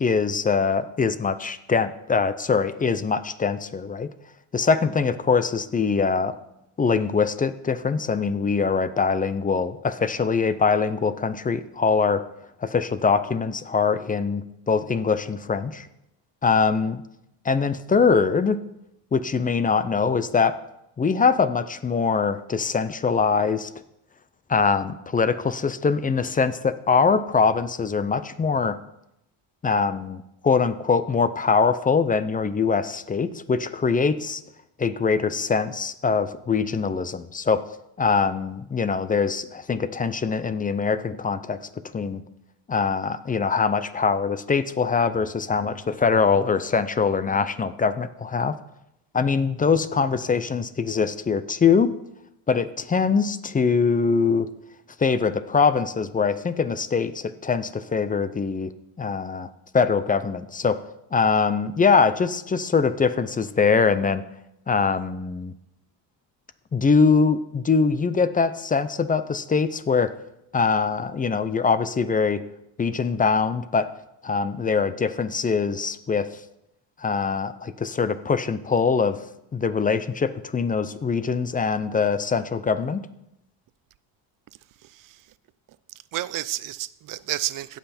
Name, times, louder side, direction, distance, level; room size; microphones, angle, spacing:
voice 1, 0.0-4.1 4.5-6.3 6.8-12.2 12.6-15.9 16.4-17.0 17.4-18.6 19.1-20.5 21.0-23.7 24.5-28.8 29.6-34.4 34.8-37.6 38.0-41.6 41.9-42.2 42.7-48.5 49.1-51.9 52.5-54.5 55.0-58.7 59.0-59.5 59.7-60.8 61.1-64.2 64.7-65.5 66.7-70.1 70.5-72.4 72.8-73.9 74.2-76.3 77.0-79.2 79.5-83.0, left 5 dB, 20° left, 0.5 m, -23 dB
voice 2, 84.8-85.3 86.1-87.8, right 14 dB, 50° right, 0.5 m, -31 dB
16.5 x 5.8 x 4.3 m
cardioid pair, 110°, 44 cm